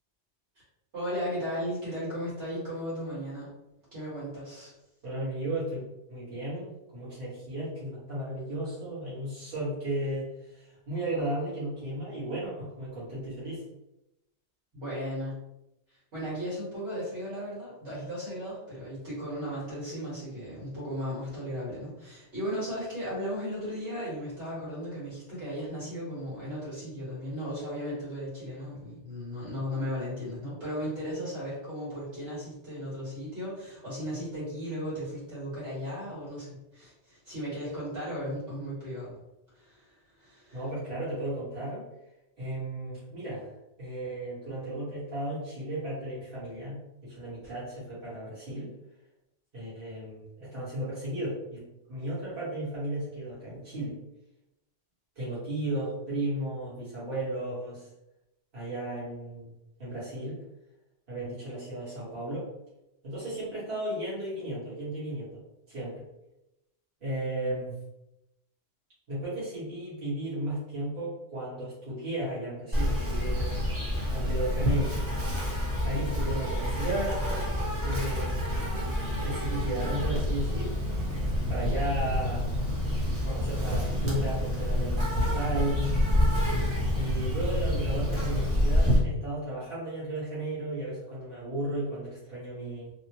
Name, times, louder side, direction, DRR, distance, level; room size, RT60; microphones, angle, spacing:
voice 1, 0.9-3.5 3.9-4.7 14.7-15.3 16.1-39.1 39.6-40.6, equal, 75° right, -9 dB, 2.0 m, -36 dB
voice 2, 5.0-5.8 6.1-13.6 40.5-41.9 42.4-43.5 43.8-48.7 49.5-54.0 55.1-57.9 58.5-59.5 59.8-60.4 61.1-62.5 63.0-65.4 65.7-66.0 67.0-67.8 69.1-73.6 74.1-75.0 75.8-77.5 77.8-78.4 79.2-80.8 81.5-82.5 83.2-86.0 86.9-92.9, right 1 dB, 50° right, -10 dB, 1.7 m, -34 dB
Insect, 72.7-89.0, left 1 dB, 25° right, 1.0 m, -28 dB
3.4 x 2.3 x 2.9 m, 0.89 s
omnidirectional pair, 1.2 m